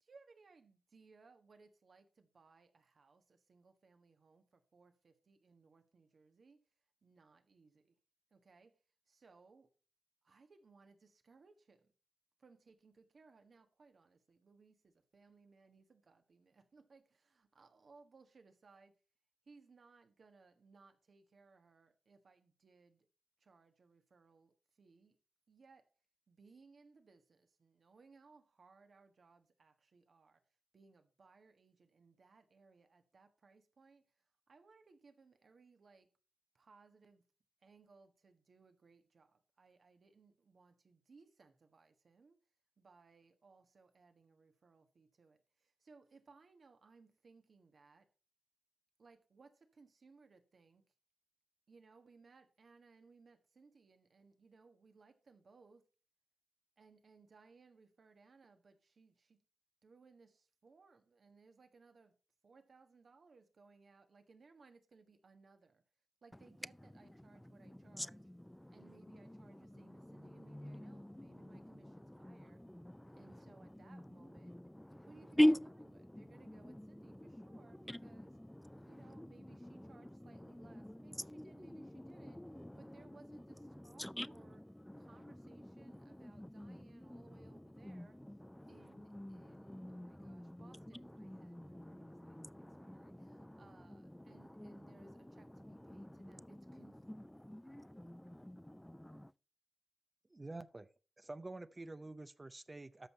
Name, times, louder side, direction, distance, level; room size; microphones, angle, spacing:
voice 1, 0.0-6.6 7.0-7.9 8.3-8.8 9.1-9.7 10.2-11.9 12.4-19.0 19.4-23.1 23.4-25.2 25.5-25.9 26.3-30.4 30.7-36.1 36.5-37.3 37.6-42.4 42.8-48.1 49.0-50.8 51.7-55.9 56.8-59.4 59.8-62.2 62.4-65.8 66.2-68.2 68.7-72.7 73.1-74.6 75.0-75.4 76.2-78.3 78.9-82.4 82.8-84.6 85.0-88.2 88.7-92.4 92.8-97.1, right 4 dB, 65° right, 1.5 m, -65 dB
voice 2, 67.1-99.3, left 1 dB, 10° left, 0.4 m, -43 dB
voice 3, 100.3-100.9 101.2-103.1, right 2 dB, 35° right, 0.6 m, -48 dB
13.0 x 5.7 x 4.3 m
cardioid pair, 45°, 0 cm